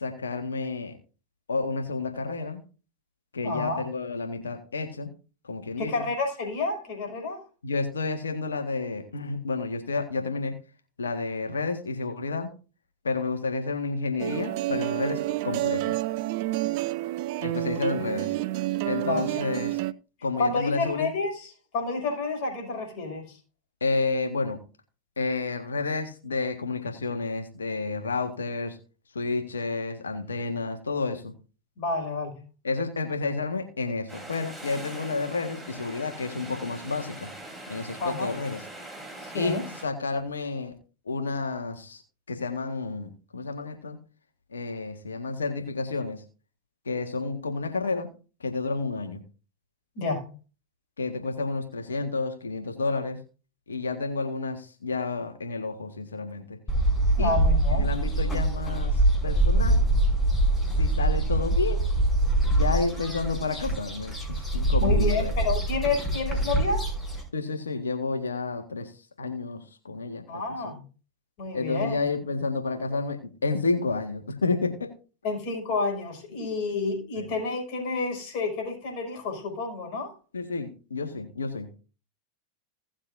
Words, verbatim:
sacarme o- una segunda carrera, que ya tengo Ah, la mitad hecha, como quien ¿qué dice. carrera sería? ¿Qué carrera? Yo estoy haciendo la de, bueno, yo estoy, ya terminé la de redes y seguridad, pero me gustaría hacer una ingeniería, pero en redes y computación, especializada en redes. Vale. Entonces, como ya Cuando tengo la dices seguridad, redes, cuando dices redes, ¿a qué te refieres? eh, bueno, eh, redes de comunicaciones, de routers, switches, antenas, todo eso. Vale, vale. Eso es especializarme en eso, pero ya tengo la de redes y seguridad, que es un poco más básica en ese aspecto de Ajá. redes. Y Sí. sacarme unas que se llaman, ¿cómo se llaman estas? Eh, se llaman certificaciones, que son como una carrera que te duran un año, Ya. que te cuestan unos trescientos quinientos dólares, y ya tengo algunas ya en el ojo, sinceramente. Ah, Y muy en el bien. ámbito ya más personal, si sale todo bien, ya estoy pensando para casarme con Muy mi bien, novia. pero ¿tienes, ¿tienes novia? Sí, sí, sí, llevo ya tres años con ella, creo que sí. Ah, muy Entonces ya bien. ir pensando para casarme en cinco años. En cinco años. Y, y Sí, tenéis, tienes, eh, queréis tener hijos, supongo, ¿no? sí, sí, yo sí, yo sí.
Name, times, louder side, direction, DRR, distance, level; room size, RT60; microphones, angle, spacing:
voice 1, 0.0-1.0 1.5-2.6 3.3-5.1 5.4-6.1 7.6-10.5 11.0-12.5 13.0-15.9 17.4-18.3 18.8-19.8 20.2-21.1 23.8-24.6 25.2-28.8 29.1-31.3 32.6-37.3 37.7-38.6 39.3-40.7 41.0-42.0 42.3-44.0 44.5-46.2 46.8-48.1 48.4-49.2 51.0-53.2 53.7-56.6 57.2-57.3 57.7-59.8 60.8-61.9 62.5-65.3 67.3-68.9 69.2-70.8 71.5-74.9 77.1-77.3 80.3-81.7, left 3 dB, 85° left, 6 dB, 1.7 m, -30 dB
voice 2, 3.4-3.8 5.8-7.4 19.0-19.3 20.4-23.4 31.8-32.3 38.0-38.3 39.2-39.7 49.9-50.3 57.2-57.9 64.8-66.9 70.3-70.8 71.4-72.0 75.2-80.1, left 3 dB, 55° left, 3 dB, 5.6 m, -29 dB
sound 1, 14.2-19.9, right 16 dB, 55° right, 0.6 m, -29 dB
sound 2, 34.1-39.9, right 1 dB, ahead, 6.2 m, -42 dB
Gorrions-Alejandro y Daniel, 56.7-67.2, right 1 dB, 15° left, 5.7 m, -24 dB
17.0 x 7.3 x 2.7 m, 0.35 s
figure-of-eight pair, 90°, 0 cm